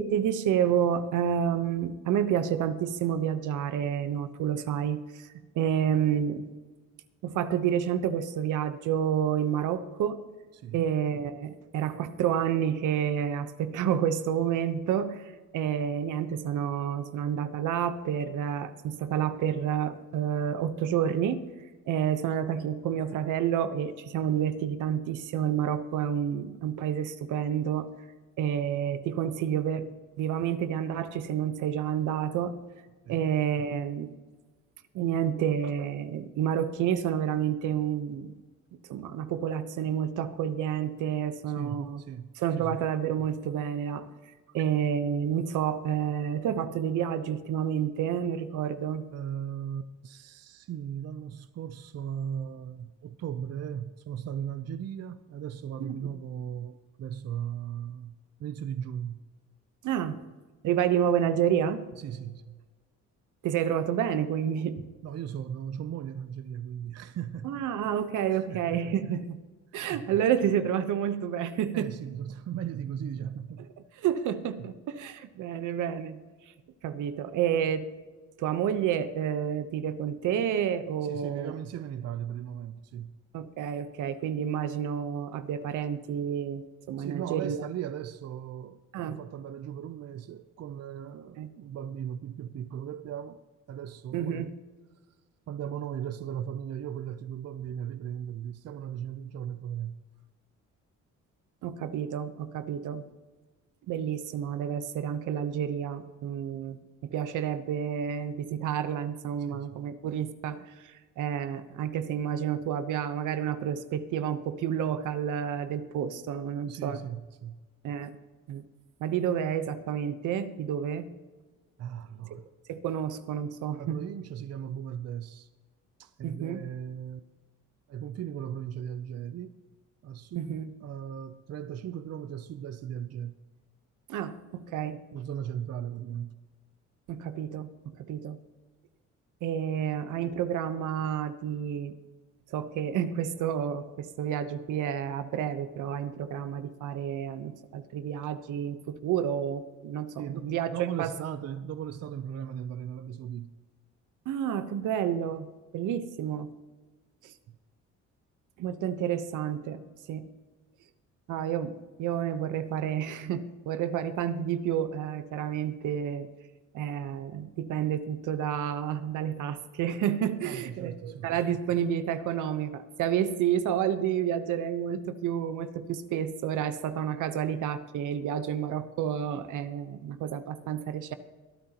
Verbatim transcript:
Ti dicevo, ehm, a me piace tantissimo viaggiare, no? Tu lo sai. Ehm, Ho fatto di recente questo viaggio in Marocco Sì. e era quattro anni che aspettavo questo momento e niente, sono, sono andata là per, sono stata là per eh, otto giorni. Eh, sono andata qui con mio fratello e ci siamo divertiti tantissimo. Il Marocco è un, è un paese stupendo e ti consiglio ve- vivamente di andarci se non sei già andato. Eh, E, e niente, i marocchini sono veramente un- insomma, una popolazione molto accogliente, sì, sono, sì, sono sì, trovata sì. davvero molto bene là. E, non so, eh, tu hai fatto dei viaggi ultimamente? Eh? Non ricordo. Eh, sì, l'anno scorso a ottobre eh, sono stato in Algeria e adesso vado di nuovo, adesso a- all'inizio di giugno. Ah, rivai di nuovo in Algeria? Sì, sì, sì. Ti sei trovato bene quindi? No, io sono, c'ho moglie in Algeria, quindi... Ah, ok, ok. Allora ti sei trovato molto Eh bene. sì, meglio di così, diciamo. Bene, bene, capito. E tua moglie eh, vive con te Sì, sì, viviamo o... insieme in Italia per il momento, sì. Ok, ok, quindi immagino abbia parenti, insomma, in Sì, no, lei sta Algeria. lì adesso, l'ho Ah, fatto andare giù per un mese con eh, ok. il bambino più, più piccolo che abbiamo, e adesso poi Mhm. andiamo noi, il resto della famiglia, io con gli altri due bambini a riprenderli, stiamo una decina di giorni e poi veniamo. Ho capito, ho capito. Bellissimo, deve essere anche l'Algeria. Mm, mi piacerebbe visitarla, Sì, insomma, sì. come turista, eh, anche se immagino tu abbia magari una prospettiva un po' più local eh, del posto, no? Non so. Sì, sì, sì. Eh, eh. Ma di dov'è esattamente? Di dove? Ah, allora, Se, se conosco, non so. la provincia si chiama Boumerdès ed Mhm, è ai confini con la provincia di Algeri, a, sud, mhm. a trentacinque chilometri a sud-est di Algeri, Ah, ok, la zona centrale praticamente. ho capito, ho capito. E hai in programma di, so che questo, questo viaggio qui è a breve, però hai in programma di fare, non so, altri viaggi in futuro, non so, Sì, un do- viaggio dopo in passato. l'estate, dopo l'estate ho in programma di andare in Arabia Saudita. Ah, che bello, bellissimo, molto interessante, sì. Ah, io, io ne vorrei fare, vorrei fare tanti di più, eh, chiaramente eh, dipende tutto da- dalle tasche, Vabbè, certo, sì. dalla disponibilità economica. Se avessi i soldi viaggerei molto più, molto più spesso. Ora è stata una casualità che il viaggio in Marocco è una cosa abbastanza recente.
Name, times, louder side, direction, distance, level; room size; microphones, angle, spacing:
voice 1, 0.0-5.3 5.5-6.5 7.2-10.2 10.7-21.5 21.9-27.9 28.4-32.6 33.1-34.1 34.9-38.3 38.9-42.0 42.4-44.1 44.5-49.1 55.8-55.9 59.8-60.3 60.6-61.9 63.4-64.9 67.4-69.4 69.7-71.9 74.0-76.2 76.8-77.9 78.4-81.5 83.3-87.6 88.9-89.2 91.4-91.5 94.1-94.5 101.6-103.0 103.9-117.0 117.8-118.2 118.5-118.6 119.0-121.1 122.3-122.4 122.7-124.0 126.2-126.6 130.4-130.7 134.1-135.0 137.1-138.4 139.4-142.0 142.5-150.7 151.0-151.1 154.3-156.5 157.2-157.3 158.6-160.3 161.3-166.3 166.7-181.2, right 9 dB, 80° right, 1.0 m, -29 dB
voice 2, 10.5-10.9 33.0-33.3 41.6-42.8 44.5-44.6 49.1-58.1 58.4-59.2 62.0-62.6 65.0-67.6 68.3-68.9 69.7-70.2 71.7-73.7 74.6-74.7 81.0-83.2 87.0-93.4 93.7-94.6 95.5-100.0 109.5-109.9 116.7-117.6 121.8-122.5 123.8-125.5 126.0-127.3 127.9-129.6 130.0-133.4 135.1-136.4 150.2-153.5 157.5-157.6 170.4-171.3, right 9 dB, 55° right, 0.6 m, -37 dB
23.5 x 8.8 x 2.9 m
cardioid pair, 90°, 30 cm